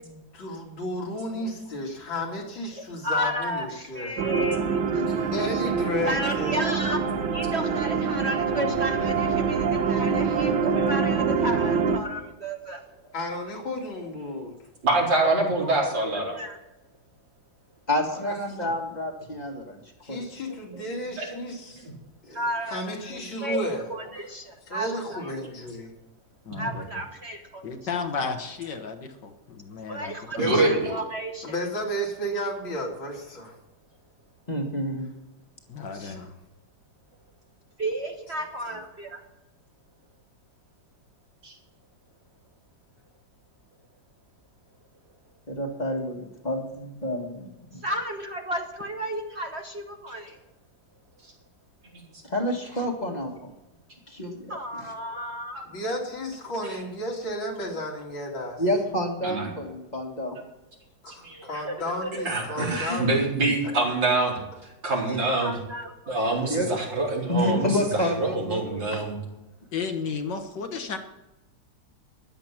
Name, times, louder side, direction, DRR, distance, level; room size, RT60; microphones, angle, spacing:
voice 1, 0.0-4.1 5.1-6.6 13.1-14.6 18.1-18.7 20.0-21.9 22.2-23.9 24.7-25.9 30.4-30.7 31.4-33.6 35.8-36.3 55.6-58.6 61.0-63.1 66.3-66.8, equal, 80° left, 0 dB, 3.3 m, -33 dB
voice 2, 3.0-5.5 6.0-7.0 7.3-12.8 15.6-16.6 22.3-22.8 23.4-23.6 23.9-25.3 26.6-27.9 29.8-31.5 37.8-39.2 47.8-50.4 54.5-55.6 61.5-62.1 65.1-66.2, right 1 dB, 40° right, 3 dB, 1.2 m, -33 dB
sound 1, 4.2-12.0, right 5 dB, 90° right, 2.0 m, -25 dB
voice 3, 14.8-16.3 20.7-20.8 21.2-21.4 21.8-21.9 26.5-26.6 30.4-30.9 41.4-41.5 55.5-55.6 59.2-59.5 61.1-61.5 62.3-64.4 64.8-65.6 66.1-69.2, right 2 dB, 70° right, -4 dB, 5.0 m, -25 dB
voice 4, 17.9-19.8 20.1-20.4 34.5-35.1 36.0-36.1 45.5-47.8 52.2-53.5 54.1-54.6 58.6-60.4 62.9-63.1 66.5-66.7 67.3-69.0, left 1 dB, 20° left, 2 dB, 1.9 m, -29 dB
voice 5, 26.5-26.9 27.6-30.5 35.7-36.3 69.7-71.0, left 5 dB, 65° left, 6 dB, 1.9 m, -33 dB
14.0 x 11.0 x 5.9 m, 0.98 s
omnidirectional pair, 2.1 m